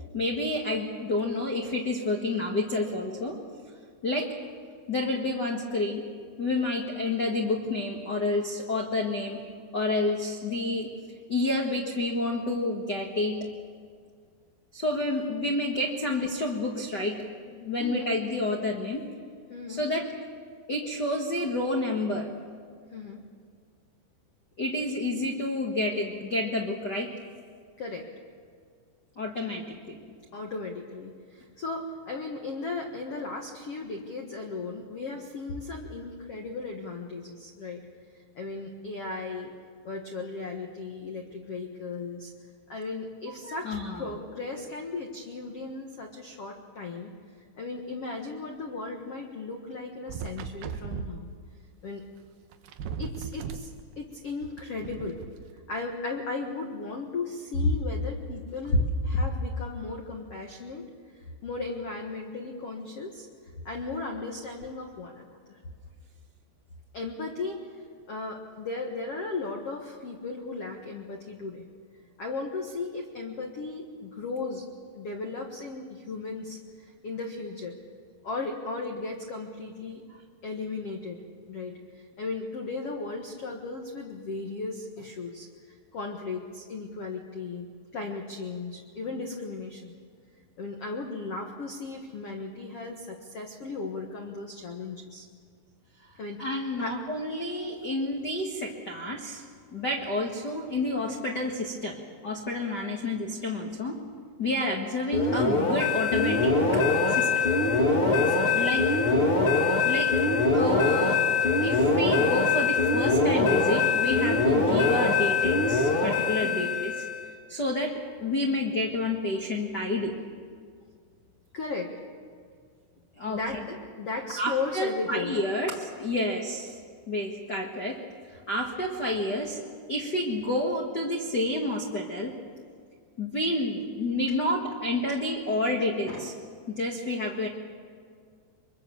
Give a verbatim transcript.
Maybe I don't know if it is working now itself also. Like there will be one screen, we might enter the book name or else author name or else the year which we want to get it. So we, we may get some list of books, right, when we type the author name. Mm-hmm. So that it shows the row number. Mm-hmm. It is easy to get it get the book, right? Correct. Automatically. Automatically. So I mean, in the in the last few decades alone, we have seen some incredible advantages, right? I mean, A I, virtual reality, electric vehicles. I mean, if such uh-huh. progress can be achieved in such a short time, I mean, imagine what the world might look like in a century from now. I mean, it's it's it's incredible. I, I, I would want to see whether people have become more compassionate, more environmentally conscious, and more understanding of one another. Empathy, uh, there, there are a lot of people who lack empathy today. I want to see if empathy grows, develops in humans in the future, or, or it gets completely eliminated, right? I mean, today the world struggles with various issues: conflicts, inequality, climate change, even discrimination. I mean, I would love to see if humanity has successfully overcome those challenges. I mean, and not I, only in these sectors, but also in the hospital system, hospital management system also, we are observing a good automatic system. Like, like uh, if we go for the first time visit, we have to give our details, particular details, so that we may get one patient I D. Correct. Okay. That that stores after five years, yes, correct. After five years, if we go to the same hospital, we need not enter the all details. Just we have to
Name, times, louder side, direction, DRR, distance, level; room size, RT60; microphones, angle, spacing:
voice 1, 0.1-3.4 4.0-4.3 4.9-6.0 6.4-9.4 9.7-10.9 11.3-13.4 14.7-17.2 17.4-19.0 19.7-20.1 20.7-22.3 24.6-27.1 29.2-30.0 43.3-44.1 59.1-59.2 96.4-99.4 99.7-102.0 102.2-104.0 104.4-106.8 107.1-107.4 108.5-108.8 109.1-109.3 109.8-110.1 110.5-117.1 117.5-117.9 118.2-120.1 123.2-123.4 124.3-126.8 127.1-128.0 128.5-129.6 129.9-132.3 133.2-136.3 136.7-137.5, left 2 dB, 85° left, 0 dB, 0.9 m, -29 dB
voice 2, 17.8-18.1 19.5-19.9 22.9-23.2 27.8-28.1 30.3-37.8 38.3-39.5 39.8-42.3 42.7-47.1 47.6-51.3 51.8-52.0 53.0-55.2 55.7-60.9 61.1-63.3 63.6-65.4 66.9-67.6 68.1-71.6 72.2-74.6 74.9-77.8 78.2-80.0 80.4-81.2 81.5-89.9 90.6-95.2 96.2-97.0 108.0-108.7 116.4-116.7 121.5-121.9 123.3-125.4 134.3-134.4 135.1-135.2 135.8-136.3, left 3 dB, 70° left, 2 dB, 1.4 m, -36 dB
sound 1, 50.1-51.2 52.3-52.4 52.5-53.7 54.6-55.5, right 7 dB, 70° right, 2.6 m, -37 dB
sound 2, 105.1-117.3, left 3 dB, 35° left, 3.1 m, -23 dB
24.5 x 23.5 x 7.1 m, 2.1 s
omnidirectional pair, 5.3 m